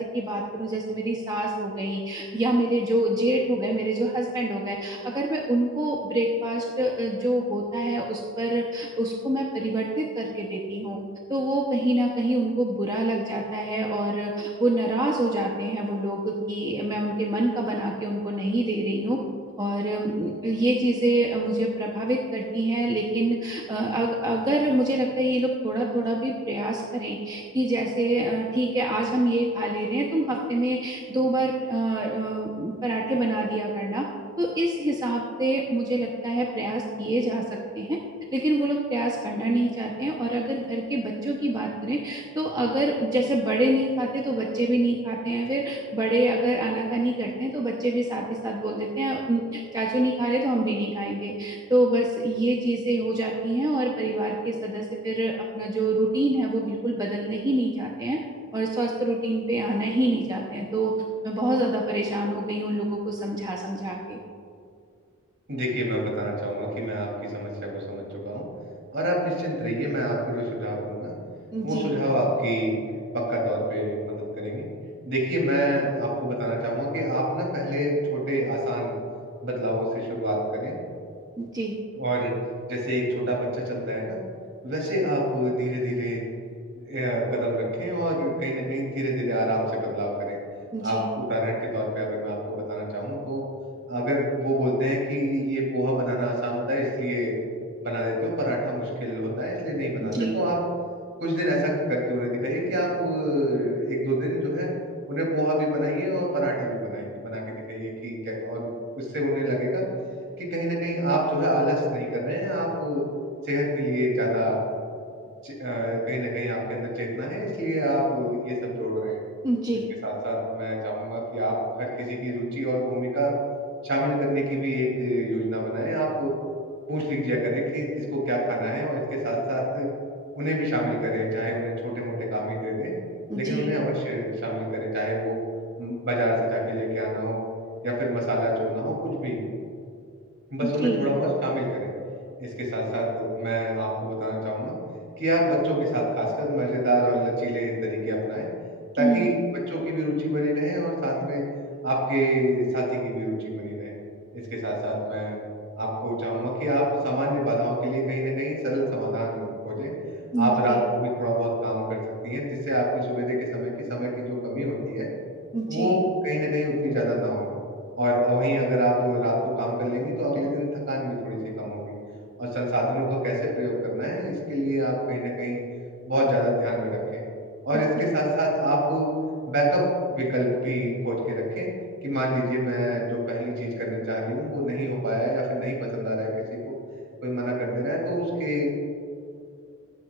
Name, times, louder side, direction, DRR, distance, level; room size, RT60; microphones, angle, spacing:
voice 1, 0.0-11.0 11.3-19.2 19.6-34.1 34.4-37.4 37.7-38.0 38.3-58.2 58.5-60.9 61.2-64.2 71.5-71.9 81.4-81.8 90.7-91.1 100.0-100.3 119.4-119.9 133.3-133.7 140.6-141.1 149.0-149.3 160.3-160.8 165.5-165.9, right 1 dB, 15° right, -1 dB, 0.8 m, -26 dB
voice 2, 65.5-68.5 68.9-71.1 71.6-72.8 73.1-74.7 75.0-78.9 79.4-80.7 82.0-82.3 82.7-84.2 84.6-86.2 86.8-90.4 90.8-93.4 93.9-97.3 97.8-100.6 101.2-104.7 105.1-109.8 110.4-113.0 113.4-114.6 115.4-119.2 120.0-123.3 123.8-126.3 126.9-129.9 130.3-132.9 133.3-135.4 135.8-137.5 137.8-139.4 140.5-141.9 142.4-144.7 145.2-148.5 148.9-149.4 149.7-151.4 151.8-153.9 154.3-155.4 155.8-159.9 160.4-165.1 165.7-167.5 168.0-171.9 172.4-175.6 176.1-177.2 177.6-179.1 179.5-179.9 180.1-181.7 182.0-186.7 187.2-188.7, equal, 55° right, -2 dB, 3.1 m, -26 dB
21.0 x 9.3 x 2.4 m, 2.4 s
head